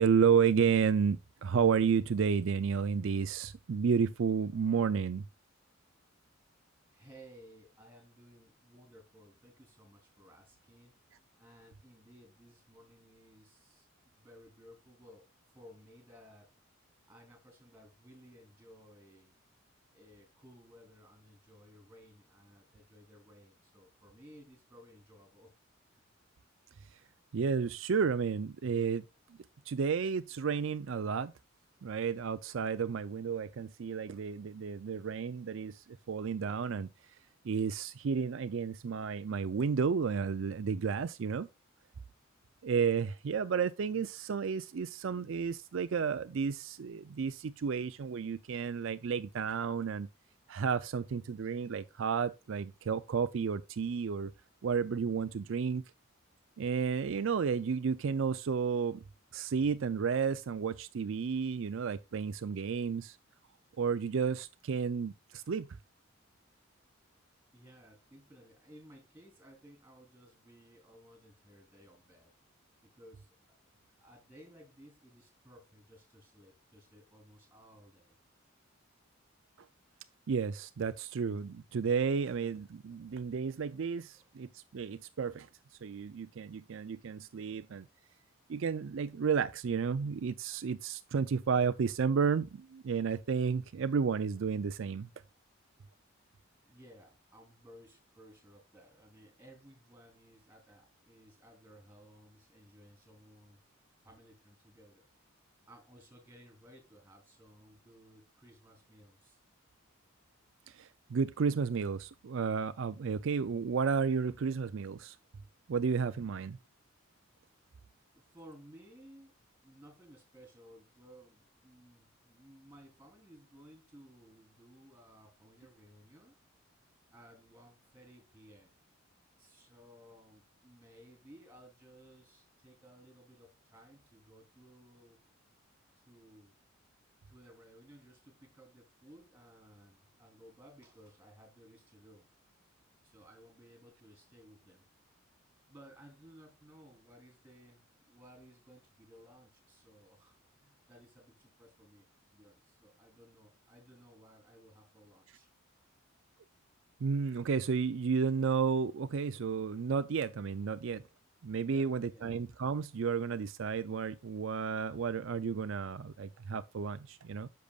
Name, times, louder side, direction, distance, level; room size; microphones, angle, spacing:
voice 1, 0.0-5.2 27.3-29.0 29.7-31.3 31.8-36.9 37.4-41.5 42.6-50.1 50.5-54.3 54.6-55.8 56.6-59.0 59.3-63.2 63.8-65.7 80.3-85.5 85.8-87.8 88.5-95.1 110.8-115.2 115.7-116.6 157.0-161.0 161.4-167.5, right 6 dB, 65° right, 0.4 m, -32 dB
voice 2, 6.9-10.9 11.4-15.3 15.5-16.6 17.1-19.4 19.9-25.5 25.9-26.1 67.5-72.3 72.8-73.6 74.0-78.2 84.1-84.4 87.3-87.5 96.2-96.3 96.7-103.6 104.0-105.1 105.7-109.4 118.1-119.3 119.6-126.3 127.1-128.7 129.3-135.2 136.0-136.6 137.3-142.3 143.0-145.2 145.7-155.5 161.6-162.3, equal, 10° right, 3.5 m, -58 dB
10.0 x 6.6 x 2.4 m
head